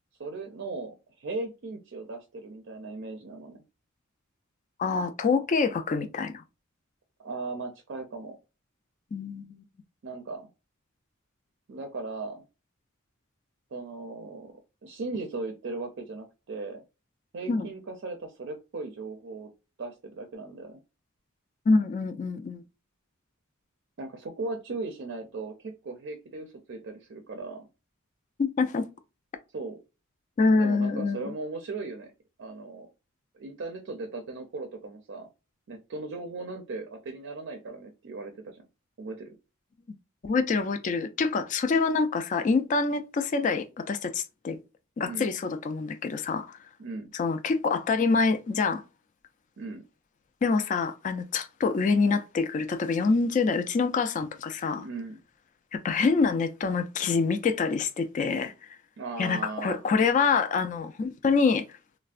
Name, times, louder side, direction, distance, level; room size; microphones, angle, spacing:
voice 1, 0.2-3.6 7.2-8.4 10.0-10.5 11.7-12.5 13.7-14.5 14.8-16.8 17.3-19.5 19.8-20.8 24.0-27.7 29.5-29.8 30.5-32.1 32.4-32.9 33.3-35.3 35.7-38.6 39.0-39.3 45.1-45.3 46.8-47.1 49.6-49.8 54.7-55.2 59.0-59.8, right 3 dB, 60° right, 0.4 m, -37 dB
voice 2, 4.8-6.4 9.1-9.6 17.5-17.7 21.7-22.6 28.4-28.9 30.4-31.2 40.2-44.6 45.0-46.6 47.1-48.8 50.4-54.9 55.7-58.8 59.2-61.8, left 4 dB, 35° left, 0.3 m, -26 dB
3.3 x 2.0 x 2.4 m
head